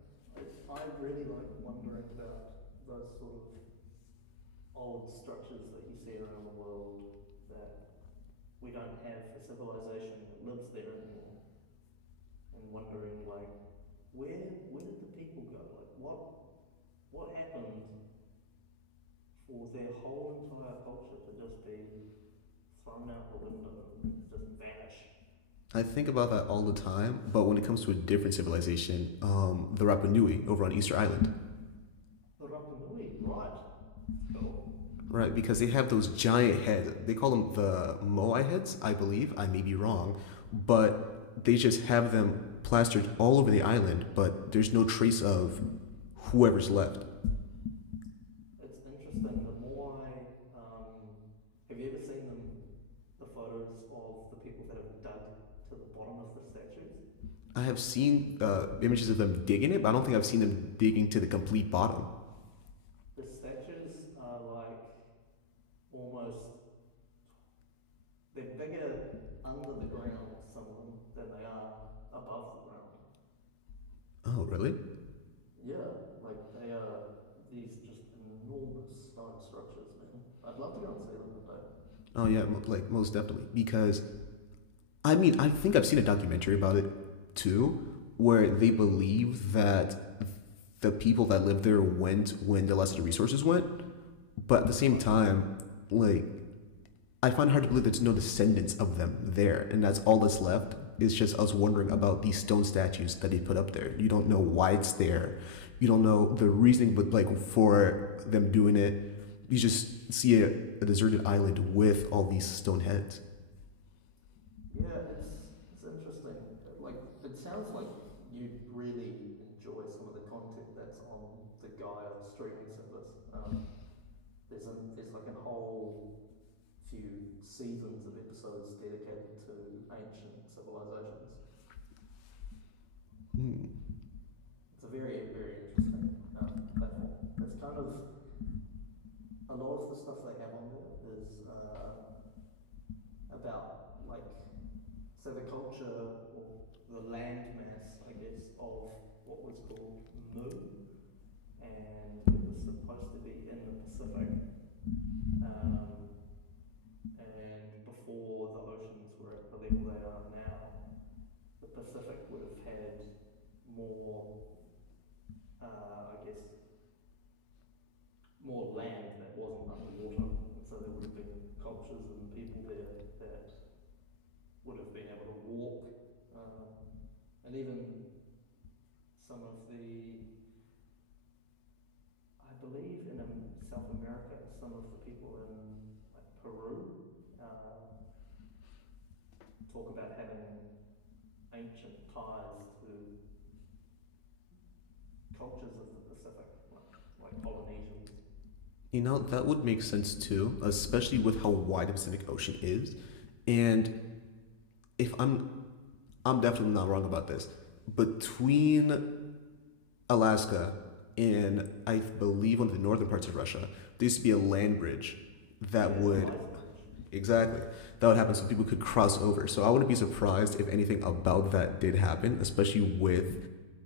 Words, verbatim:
I really like wondering about those sort of old structures that you see around the world that we don't have a civilization that lives there anymore, and wondering like, where where did the people go? Like what what happened for their whole entire culture to just be thrown out the window and just vanish? I think about that all the time, but when it comes to a different civilization, um, the Rapa Nui over on Easter Island. The Rapa Nui, right. Cool. Right, because they have those giant heads. They call them the Moai heads, I believe. I may be wrong, but they just have them plastered all over the island, but there's no trace of whoever's left. It's interesting. The Moai, um, have you ever seen them, the photos of the people that have dug to the bottom of the statues? I have seen uh, images of them digging it, but I don't think I've seen them digging to the complete bottom. The statues are like almost, they're bigger under the ground, some of them, than they are above the ground. Oh, really? Yeah, like they are these just enormous stone structures, man. I'd love to go and see them one day. Oh yeah, like most definitely, because I mean, I think I've seen a documentary about it too, where they believe that the people that lived there went when the less of the resources went, but at the same time, like, I find it hard to believe there's no descendants of them there, and that's all that's left. It's just us wondering about these stone statues that they put up there. You don't know why it's there. You don't know the reasoning, but like for them doing it, you just see a, a deserted island with all these stone heads. Yeah, it's, it's interesting. Like, it sounds like you really enjoy some of the content that's on the Gaia streaming service. Um, there's, a, there's like a whole few seasons of episodes dedicated to ancient civilizations. Hmm. It's a very, very interesting um, platform. It's kind of, a lot of the stuff they have on there is uh, about, like, so the culture, or the land mass, I guess, of what was called Mu, and it was supposed to be in the Pacific. Um, and before the oceans were at the level they are now, the Pacific would have had more, uh, I guess, more land that wasn't underwater, and so there would have been cultures and people there that would have been able to walk, um, and even some of the, I believe in um, South America, some of the people in like Peru uh, talk about having ancient ties to cultures of the Pacific, like, like Polynesians. You know, that would make sense too, especially with how wide the Pacific Ocean is. And if I'm, I'm definitely not wrong about this, between Alaska and I believe one of the northern parts of Russia, there used to be a land bridge that would, exactly, that would happen so people could cross over. So I wouldn't be surprised if anything about that did happen, especially with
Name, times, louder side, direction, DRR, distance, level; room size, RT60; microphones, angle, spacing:
voice 1, 0.3-2.4 2.8-3.6 4.7-7.1 7.5-7.7 8.6-11.3 12.5-13.5 14.1-16.2 17.1-17.9 19.5-21.9 22.9-25.1 32.4-33.6 34.3-34.6 48.6-51.1 51.7-52.6 53.2-55.3 55.6-56.9 63.2-65.0 65.9-66.5 67.3-67.4 68.3-69.0 69.4-71.8 72.1-72.9 75.6-77.1 77.3-81.6 94.8-95.0 114.7-117.9 118.2-123.7 124.5-126.0 126.8-131.4 134.8-137.1 137.4-138.0 139.5-142.0 143.3-143.7 143.9-144.5 145.2-146.5 146.9-149.0 149.3-150.7 151.6-152.2 152.8-154.3 155.4-156.1 157.1-160.7 161.7-163.1 163.6-164.2 164.5-164.7 165.6-166.5 168.4-173.6 174.6-175.9 176.3-176.8 177.4-178.0 179.2-180.2 182.4-185.8 186.1-186.9 187.4-187.9 189.7-190.6 191.5-193.1 195.3-196.8 197.2-198.1 215.8-216.9, equal, 10° right, -5 dB, 2.8 m, -46 dB
voice 2, 25.7-31.3 31.6-31.7 33.2-33.3 34.1-34.2 35.0-41.1 41.4-45.9 46.2-47.0 47.6-47.8 49.1-49.3 57.5-62.1 74.2-74.8 82.1-84.0 85.0-86.9 87.4-87.8 88.2-90.3 90.8-93.7 94.5-95.4 95.9-96.3 97.2-108.0 108.3-109.0 109.5-113.2 123.5-123.6 133.3-133.7 135.9-136.1 136.4-136.8 138.4-138.6 152.3-152.4 152.6-152.8 154.2-154.4 154.8-155.8 198.9-203.2 203.5-203.9 205.0-205.5 206.2-207.6 208.0-209.1 210.1-210.8 211.2-215.2 215.6-216.3 217.1-223.5, left 7 dB, 90° left, 10 dB, 1.3 m, -28 dB
18.0 x 8.3 x 3.9 m, 1.4 s
omnidirectional pair, 1.8 m